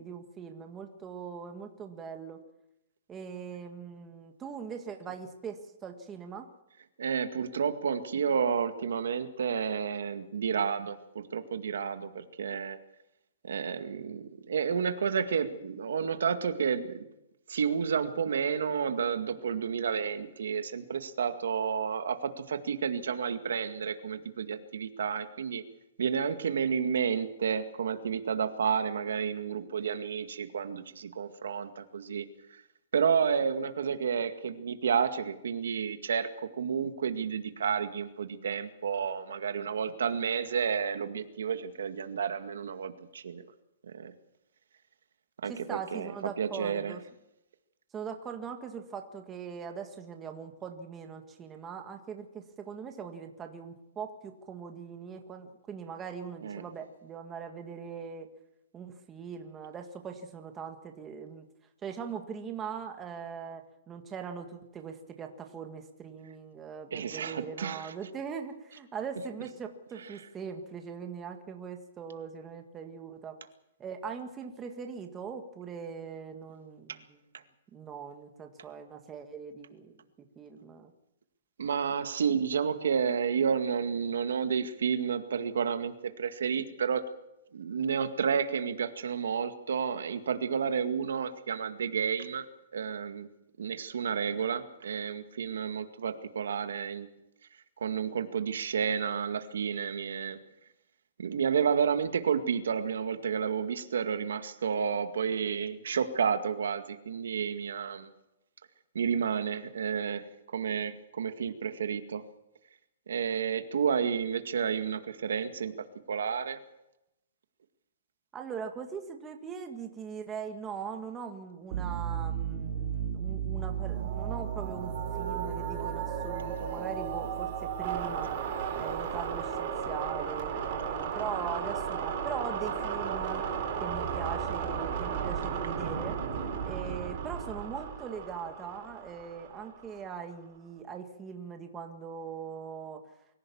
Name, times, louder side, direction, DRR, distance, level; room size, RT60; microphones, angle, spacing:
voice 1, 0.0-2.4 3.1-6.5 45.5-47.0 47.9-58.3 58.7-61.5 61.8-73.4 73.8-77.2 77.7-79.9 80.4-80.9 118.3-128.3 128.8-133.4 133.8-136.2 136.6-143.0, right 6 dB, 15° right, 5 dB, 1.7 m, -41 dB
voice 2, 7.0-12.8 13.4-17.1 17.5-25.6 26.0-32.6 32.9-43.4 43.9-44.1 45.4-46.1 46.4-46.9 56.4-56.6 66.9-67.9 76.9-77.0 81.6-87.0 87.5-92.5 92.7-93.3 93.6-97.1 97.8-100.4 101.2-108.1 108.9-110.3 110.5-112.2 113.1-115.7 116.1-116.6, right 7 dB, 90° right, 8 dB, 2.0 m, -31 dB
sound 1, 121.7-140.2, right 8 dB, 40° right, 4.9 m, -34 dB
24.0 x 16.5 x 7.2 m, 0.88 s
hypercardioid pair, 165°, 0 cm